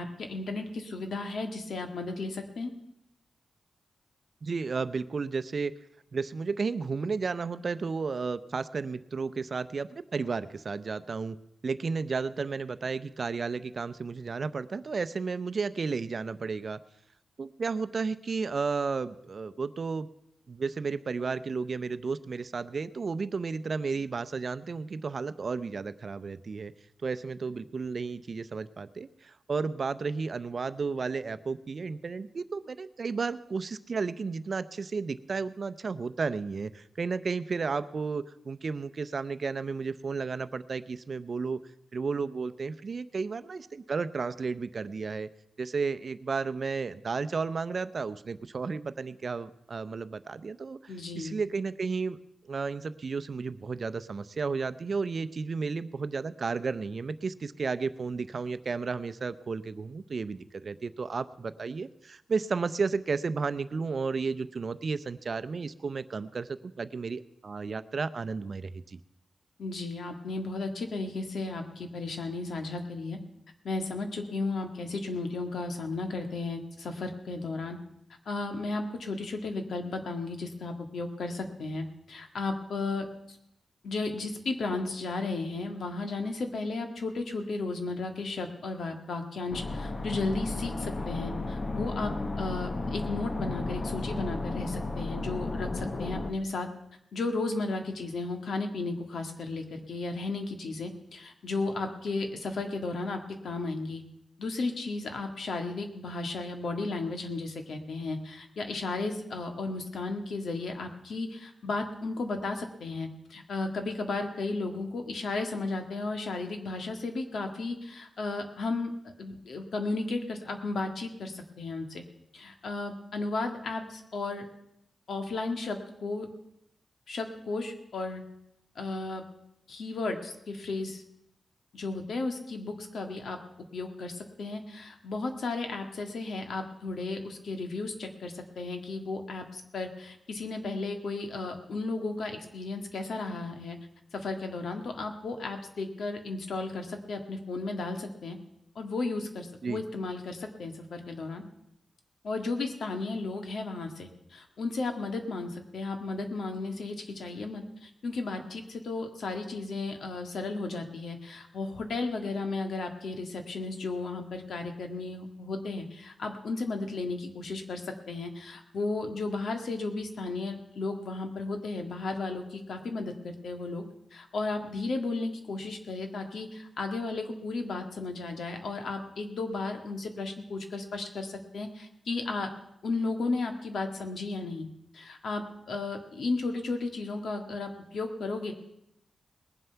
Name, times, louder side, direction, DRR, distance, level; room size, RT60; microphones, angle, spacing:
voice 1, 0.0-2.7 50.9-51.4 69.6-73.2 73.6-77.8 78.3-83.4 83.8-96.7 97.1-104.0 104.4-122.0 122.3-124.5 125.1-126.3 127.1-128.2 128.8-129.2 129.7-131.0 131.7-133.4 133.7-143.8 144.1-148.4 148.8-151.4 152.2-173.8 174.1-182.5 182.8-184.7 184.9-188.5, left 3 dB, 80° left, 5 dB, 1.8 m, -34 dB
voice 2, 4.4-5.7 6.1-11.4 11.6-16.8 17.4-20.1 20.5-26.7 27.0-41.6 41.9-45.3 45.6-52.2 52.4-69.0 149.6-149.8, right 4 dB, 55° right, 13 dB, 0.6 m, -33 dB
sound 1, 89.5-96.3, left 2 dB, 45° left, 1.2 m, -33 dB
20.0 x 7.8 x 5.7 m, 0.78 s
cardioid pair, 70°, 0 cm